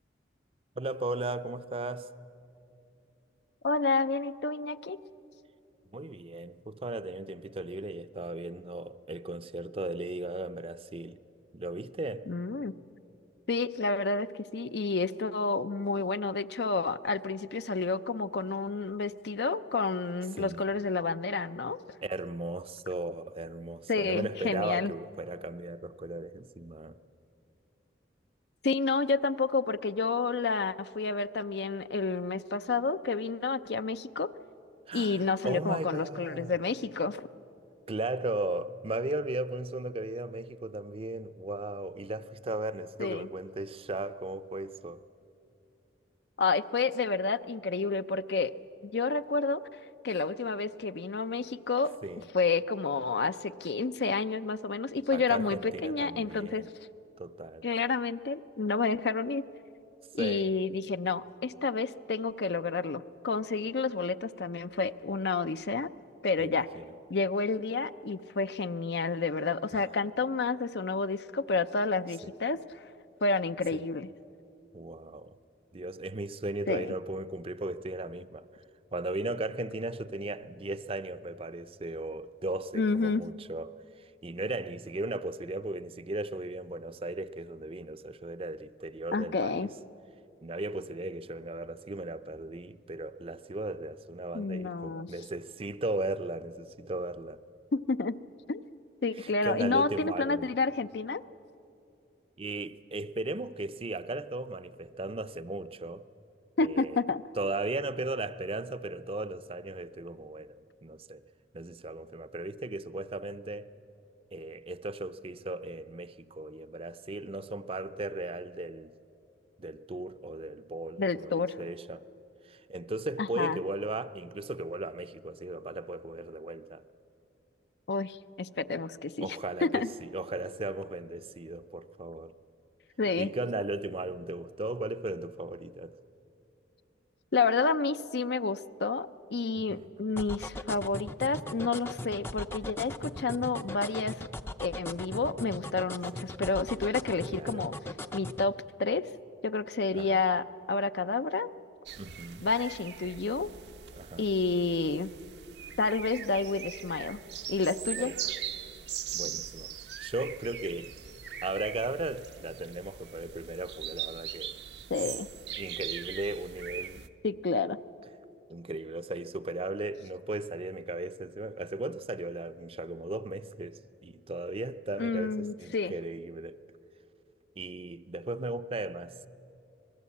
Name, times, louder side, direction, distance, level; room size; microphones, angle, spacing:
voice 1, 0.8-2.1 5.9-11.2 11.5-12.3 20.4-20.6 22.0-27.0 34.9-36.6 37.9-45.0 52.0-52.3 55.1-56.7 57.2-57.6 60.2-60.5 66.4-66.9 69.7-69.9 72.2-72.3 73.7-73.9 74.7-75.4 75.7-78.6 78.9-89.7 90.4-97.4 99.2-100.5 102.4-106.0 106.6-107.0 107.4-111.2 111.5-113.7 114.3-118.9 119.6-122.0 122.4-126.8 129.2-132.3 133.2-136.0 139.6-139.9 147.3-147.7 149.9-150.2 152.0-152.5 153.9-154.2 158.0-158.2 159.1-160.9 161.4-164.5 165.0-165.2 165.6-167.1 168.5-176.6 177.6-179.3, right 2 dB, 30° right, 0.6 m, -36 dB
voice 2, 3.6-5.0 12.3-12.7 13.5-14.3 14.5-21.8 23.9-24.9 28.6-34.3 34.9-37.3 43.0-43.3 46.4-48.5 48.8-49.6 50.0-51.9 52.3-56.6 57.6-59.4 60.1-65.9 66.2-66.7 67.1-72.6 73.2-74.1 76.7-76.9 82.7-83.2 89.1-89.7 94.3-95.1 97.7-98.1 98.5-98.6 99.0-101.2 106.6-107.2 121.0-121.7 123.2-123.6 127.9-129.3 129.6-129.9 133.0-133.3 137.3-144.3 144.6-147.7 148.1-148.5 148.8-149.1 149.4-151.5 152.4-153.5 154.2-155.1 155.8-157.2 157.5-158.1 164.9-165.3 167.2-167.8 175.0-175.9, left 4 dB, 65° left, 0.6 m, -30 dB
sound 1, 140.2-148.5, left 1 dB, 15° left, 0.5 m, -38 dB
sound 2, 151.9-167.1, right 10 dB, 75° right, 0.8 m, -41 dB
26.0 x 19.5 x 8.4 m
head